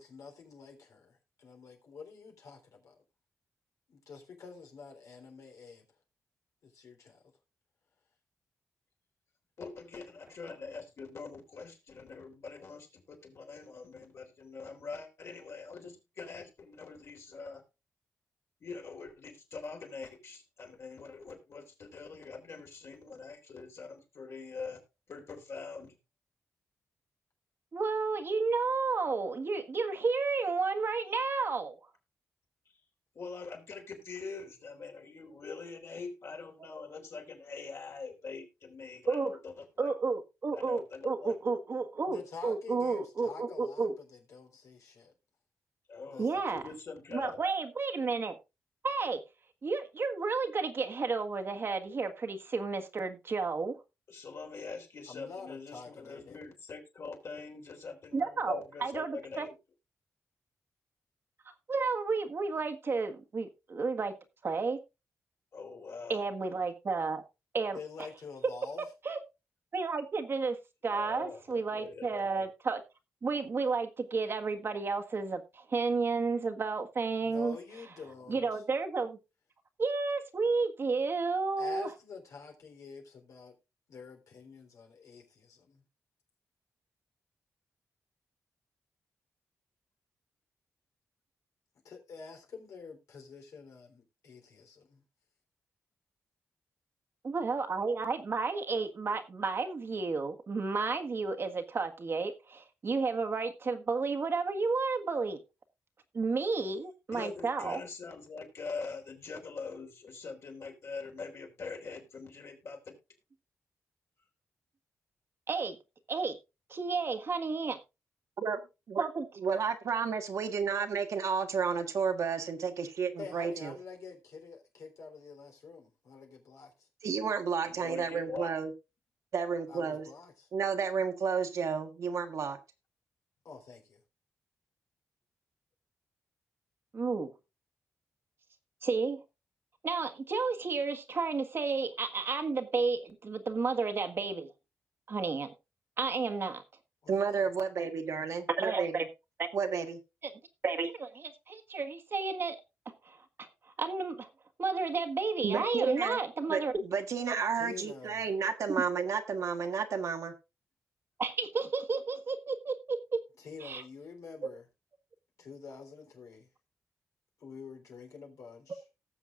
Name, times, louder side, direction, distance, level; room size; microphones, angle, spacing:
voice 1, 0.0-2.9 3.9-5.8 6.6-7.2 42.1-45.1 46.0-46.7 55.1-56.4 67.7-68.9 77.2-78.6 81.6-83.5 83.9-85.4 91.8-95.0 123.2-126.9 129.7-130.5 133.4-134.0 147.0-147.5 157.6-158.2 163.4-164.6 165.4-166.5 167.4-168.8, left 5 dB, 80° left, 3.7 m, -48 dB
voice 2, 9.6-17.6 18.6-24.8 25.1-26.0 33.1-39.9 40.5-41.4 45.9-47.4 54.1-59.5 65.5-66.2 70.9-72.5 78.2-78.5 107.1-113.0 127.6-128.5, left 4 dB, 60° left, 3.8 m, -44 dB
voice 3, 27.7-31.8 39.1-39.3 39.8-43.9 46.2-46.6 47.1-48.4 48.8-49.2 49.6-53.8 58.1-59.5 61.7-64.1 64.4-64.8 66.1-67.2 67.5-68.1 69.0-69.2 69.7-70.6 70.8-72.8 73.2-77.6 78.3-79.2 79.8-81.9 97.2-105.4 106.1-107.8 115.5-115.8 116.1-116.4 116.7-117.8 119.0-119.3 136.9-137.3 138.8-139.2 139.8-144.5 145.1-145.5 146.0-146.6 148.6-149.0 149.4-149.5 150.2-150.3 150.6-152.6 153.0-153.5 153.8-154.3 154.6-156.7 157.3-157.4 161.2-163.2 163.6-163.8, right 4 dB, 45° right, 1.5 m, -32 dB
voice 4, 119.4-123.8 127.0-128.7 129.3-130.1 130.5-132.6 147.1-148.9 149.5-150.0 155.4-156.2 156.5-160.3, right 6 dB, 70° right, 1.5 m, -32 dB
18.5 x 7.1 x 2.5 m
wide cardioid pair, 110°, 5 cm